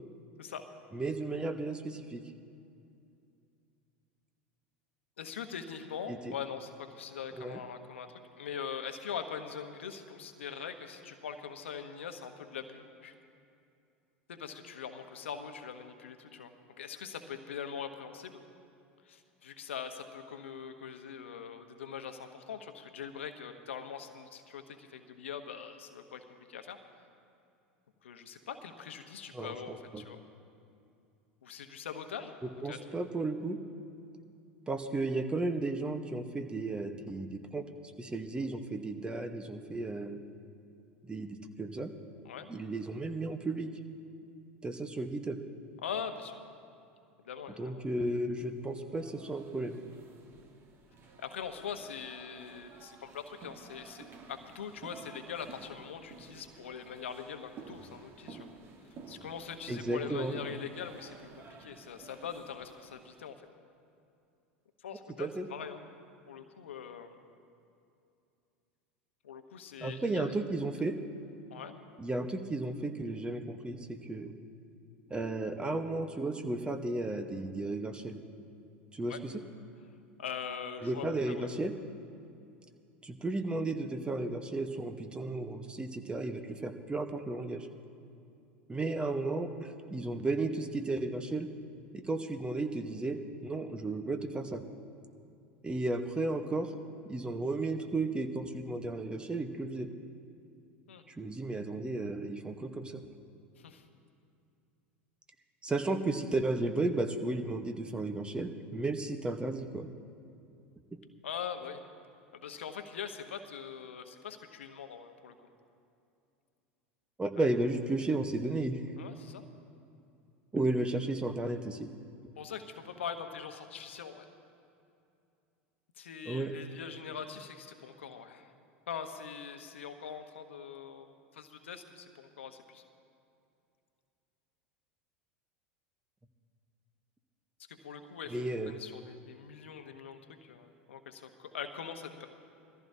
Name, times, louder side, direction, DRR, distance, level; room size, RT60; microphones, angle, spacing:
voice 1, 0.9-2.2 6.1-6.4 7.4-7.6 29.3-30.0 32.6-33.6 34.7-37.6 38.0-40.2 41.0-41.9 42.5-43.7 44.6-45.4 47.6-49.8 59.7-60.3 65.2-65.5 69.8-70.9 72.0-74.3 75.1-78.2 78.9-79.3 80.8-81.7 83.0-87.7 88.7-91.5 92.1-94.6 95.6-96.7 97.0-99.9 101.2-103.0 105.6-109.9 117.2-118.8 120.5-121.9 126.2-126.5 138.3-138.8, right 2 dB, 15° right, 7 dB, 1.1 m, -34 dB
voice 2, 5.2-13.1 14.3-16.5 16.8-18.4 19.1-26.8 28.0-30.2 31.4-32.3 32.6-32.8 42.2-42.5 45.8-46.4 47.2-47.8 51.2-58.5 59.1-63.4 64.8-65.8 66.3-67.2 69.2-70.3 71.5-71.7 79.1-79.2 80.2-81.5 100.9-101.0 103.6-103.8 111.2-111.8 112.3-115.3 117.4-117.5 119.0-119.4 122.4-124.3 126.0-128.5 128.9-132.8 137.7-138.4 138.7-142.3, left 7 dB, 80° left, 7 dB, 1.0 m, -42 dB
sound 1, 48.6-63.3, right 4 dB, 40° right, 1.5 m, -52 dB
21.5 x 14.5 x 2.7 m, 2.5 s
hypercardioid pair, 85°, 6 cm